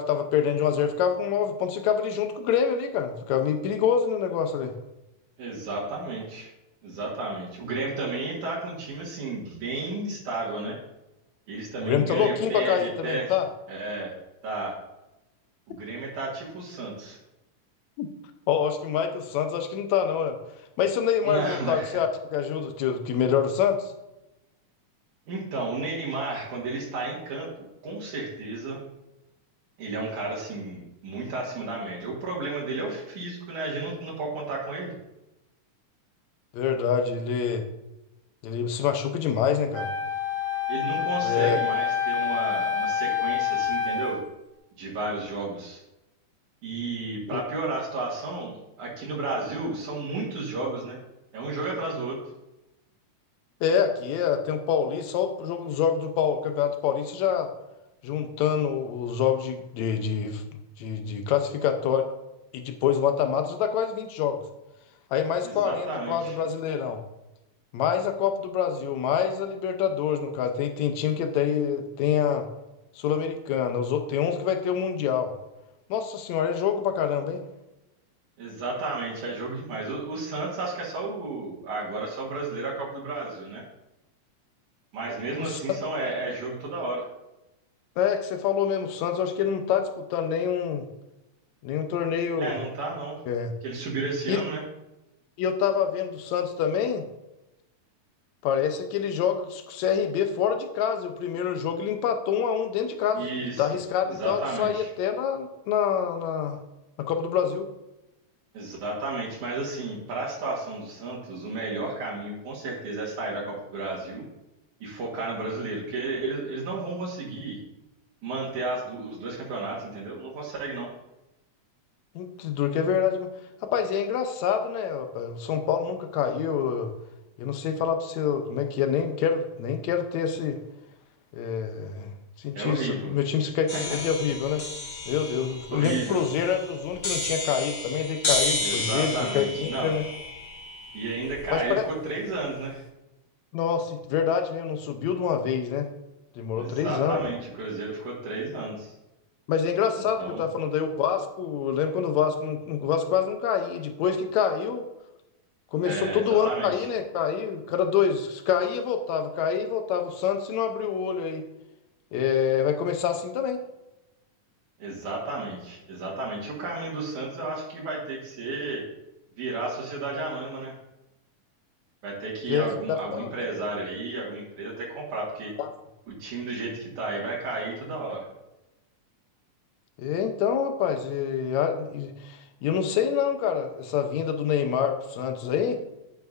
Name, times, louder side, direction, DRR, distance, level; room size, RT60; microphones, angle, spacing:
voice 1, 0.0-4.7 11.8-13.5 18.0-18.1 18.5-20.4 20.8-23.9 36.5-37.7 38.4-39.9 41.2-41.6 47.3-47.4 53.6-57.5 58.0-60.4 60.8-62.1 62.5-64.4 65.1-67.0 67.7-72.5 73.0-75.4 75.9-77.4 85.4-85.6 88.0-90.9 91.6-92.6 93.3-93.5 94.3-94.4 95.4-97.1 98.4-106.6 107.0-107.7 122.2-123.3 123.6-126.9 127.4-130.6 131.3-132.1 132.4-134.6 135.1-140.0 141.5-141.9 143.5-145.9 146.4-147.2 149.5-154.8 155.7-161.4 162.1-163.6 172.5-173.3 175.6-175.7 180.0-185.8, left 8 dB, 70° left, 7 dB, 2.0 m, -26 dB
voice 2, 5.4-6.5 6.8-10.8 11.5-13.3 13.7-14.1 14.4-14.8 15.7-17.2 21.2-22.0 25.3-27.5 27.8-28.8 29.8-34.9 40.7-44.2 44.8-45.8 46.6-51.0 51.3-52.2 65.4-66.3 78.4-83.6 84.9-87.1 92.4-93.2 93.6-94.6 103.1-103.7 104.1-104.9 108.5-114.3 114.8-117.6 118.2-120.9 132.5-133.1 133.9-134.0 135.7-136.2 138.6-139.9 140.9-142.8 146.6-148.9 150.2-150.4 155.8-156.9 164.8-168.8 169.4-170.8 172.0-175.5 176.1-178.3, right 3 dB, 70° right, -5 dB, 3.1 m, -32 dB
Wind instrument woodwind instrument, 39.7-44.2, left 8 dB, 20° left, 1.4 m, -27 dB
sound 1, 133.7-141.6, left 2 dB, 50° left, 1.1 m, -32 dB
11.0 x 9.2 x 2.7 m, 0.95 s
omnidirectional pair, 3.7 m